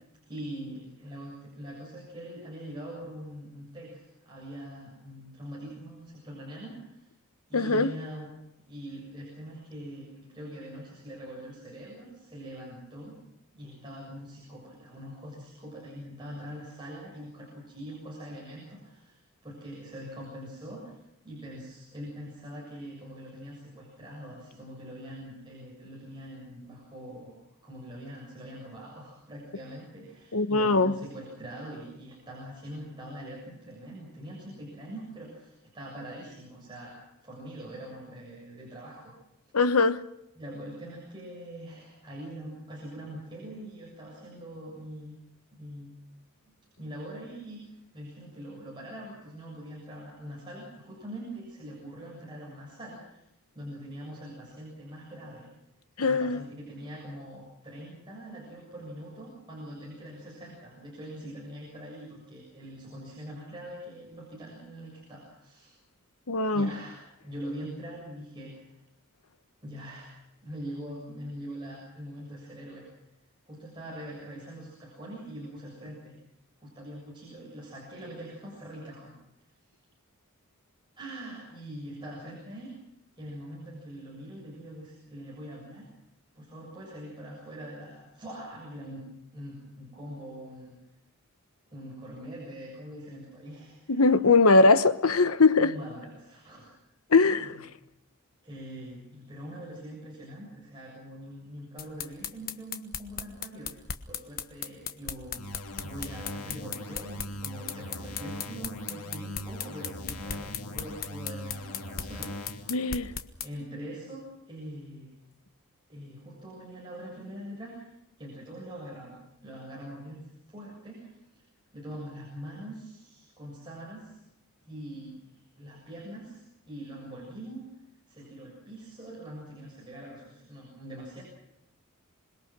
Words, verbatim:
Y la, la cosa es que él había llegado por un, un T E C, había un traumatismo cerebrocrianiano y, Ajá. y el tema es que creo que de noche se le revolvió el cerebro, se levantó y estaba como un psicópata, unos ojos de psicópata que intentaba entrar a la sala y buscar cuchillos, cosas de elemento, porque se descompensó y pens él pensaba que como que lo tenían secuestrado, así como que lo habían, eh, lo tenían bajo, como que lo habían, se lo habían robado prácticamente, y lo habían Wow. secuestrado y, y estaba haciendo un estado de alerta tremendo. Tenía ochenta y tres años, pero estaba paradísimo, o sea, fornido, era un hombre de, de trabajo. Ajá. Ya, pues el tema es que ahí casi unas mujeres y yo estaba haciendo mi, mi, mi labor ahí y me dijeron que lo, lo parara porque si no podía entrar a una sala. Justamente se le ocurrió entrar a una sala donde teníamos al paciente más grave, un paciente que tenía como treinta latidos por minuto cuando tenía que tener sesenta. De hecho, él ni siquiera tenía que estar ahí porque él, su condición era más grave que el hospital en el que estaba. Wow. Ya, yo lo vi entrar y dije, ya, me llegó, me llegó la, el momento de ser héroe. Justo estaba re, revisando sus cajones y yo me puse al frente. Justo había un cuchillo y lo saqué, lo metí al cajón, cerré el cajón. Y estaba al frente de él y en el momento en que lo miro y le digo que le voy a hablar, por favor, puede salir para afuera de la... ¡Fua! Y era un, un, un combo, un, un cornete, ¿cómo dicen en tu país? ¿Un madrazo? Un madrazo. Eh, pero a una velocidad impresionante, o sea, como ni, ni un cabro de veinte me dio un combo tan rápido. Por suerte, yo voy a hacer por lo entre eso, eh, eh, justo venía la otra enfermera detrás y entre todos lo agarraron, lo agarraron bien fuerte, le tomaron las manos con sábanas y las piernas y lo envolvimos, se tiró al piso, tratando de que no se pegara, no, demasiado.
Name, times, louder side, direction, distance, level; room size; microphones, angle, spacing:
voice 1, 0.3-7.0 7.5-8.3 8.6-13.2 13.5-20.9 21.2-27.3 27.6-39.2 40.4-45.1 45.5-45.9 46.8-53.2 53.5-55.5 56.0-65.7 66.5-68.7 69.6-72.9 73.5-76.1 76.6-79.2 81.0-82.7 83.2-85.9 86.4-89.1 89.3-90.7 91.7-94.0 95.6-96.8 97.3-97.6 98.4-103.7 104.1-105.5 105.8-110.5 110.7-112.7 113.4-115.1 115.9-117.7 118.2-119.2 119.4-120.2 120.5-121.4 121.7-124.2 124.6-125.2 125.6-127.6 128.1-131.2, right 1 dB, 20° right, 7.3 m, -43 dB
voice 2, 7.5-7.9 30.3-31.0 39.5-40.0 56.0-56.4 66.3-66.7 93.9-95.7 97.1-97.5 112.7-113.1, left 3 dB, 70° left, 1.0 m, -21 dB
sound 1, 101.8-113.5, left 8 dB, 45° left, 1.3 m, -36 dB
sound 2, 105.3-112.8, left 1 dB, 85° left, 1.9 m, -40 dB
27.0 x 21.5 x 6.1 m
head